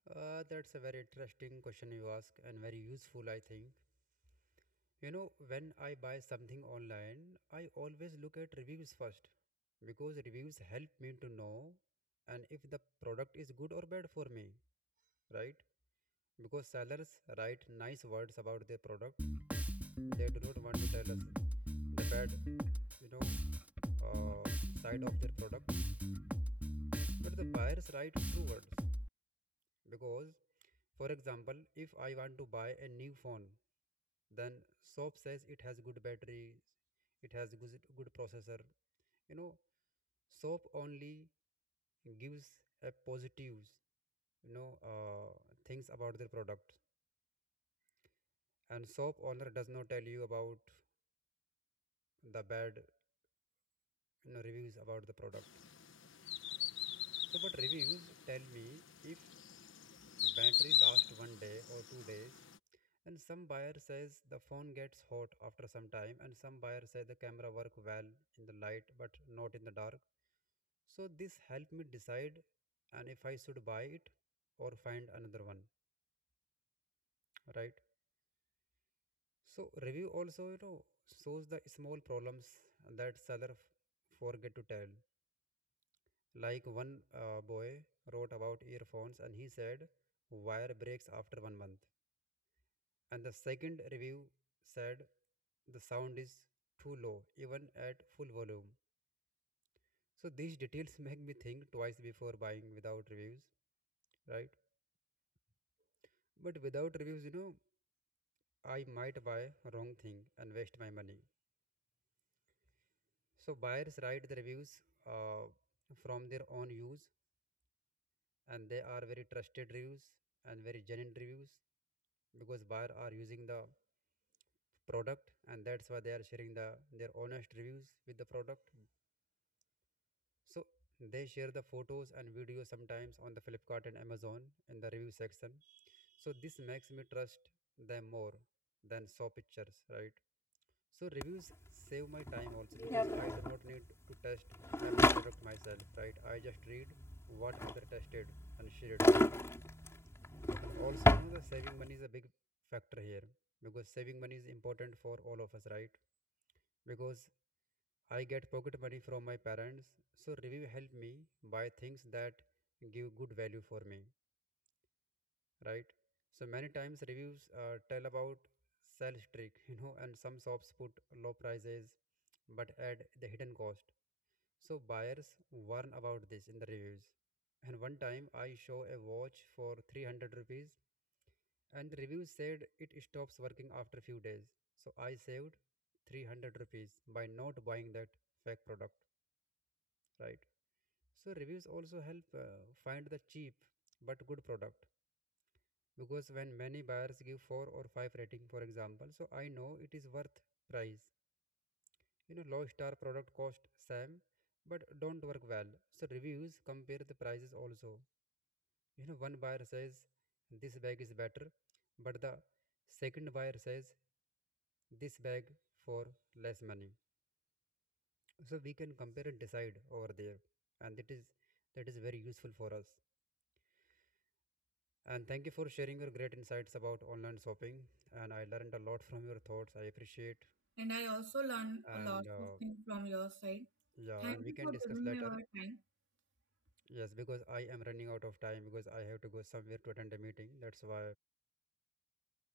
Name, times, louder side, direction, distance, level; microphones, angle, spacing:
voice 1, 0.1-3.7 5.0-9.2 9.8-11.8 12.3-14.6 15.3-15.6 16.4-19.2 20.1-21.3 21.9-22.4 23.0-23.4 24.0-25.7 27.2-28.7 29.9-30.4 31.0-33.6 34.3-36.6 37.3-38.7 39.3-39.6 40.3-41.3 42.0-43.7 44.4-46.6 48.7-50.8 52.2-52.9 54.2-55.5 57.3-59.3 60.2-62.4 63.1-70.0 70.9-72.4 72.9-74.0 74.6-75.7 77.5-77.7 79.5-80.8 81.1-83.7 84.2-85.0 86.3-89.9 90.3-91.8 93.1-94.3 94.7-95.1 95.7-96.4 96.8-98.7 100.2-103.4 104.3-104.5 106.4-107.6 108.6-111.2 113.4-115.5 115.9-117.1 118.5-120.1 120.4-121.6 122.3-123.7 124.9-128.9 130.5-130.7 131.0-137.4 137.8-138.4 138.8-140.1 140.9-141.5 141.9-144.5 144.8-147.0 147.3-148.3 148.6-149.1 150.6-152.3 152.7-153.3 153.6-155.9 156.9-157.3 158.1-159.9 160.2-162.4 162.8-164.1 165.6-165.9 166.3-168.4 169.0-171.9 172.5-173.8 174.6-177.1 177.6-180.7 181.7-184.5 185.0-185.5 186.1-188.1 188.5-188.9 190.2-190.4 191.2-193.5 194.0-194.7 196.0-200.3 200.7-201.0 202.3-203.6 203.9-204.2 204.7-208.0 209.0-210.0 210.5-211.5 212.0-212.4 213.0-213.9 214.9-215.6 215.9-216.9 218.4-220.4 220.8-221.3 221.7-222.9 225.1-230.4 231.8-232.6 234.0-235.4 236.9-241.2, right 2 dB, 45° right, 5.7 m, -47 dB
Bass guitar, 19.2-29.1, equal, 10° right, 2.7 m, -39 dB
sound 1, 56.3-58.0 58.7-58.8 59.3-62.1 62.5-62.6, left 12 dB, 65° left, 1.4 m, -34 dB
sound 2, 141.2-141.3 141.5-152.0, left 1 dB, 15° left, 3.8 m, -35 dB
voice 2, 230.8-233.7 234.2-235.8, right 3 dB, 60° right, 3.2 m, -42 dB
head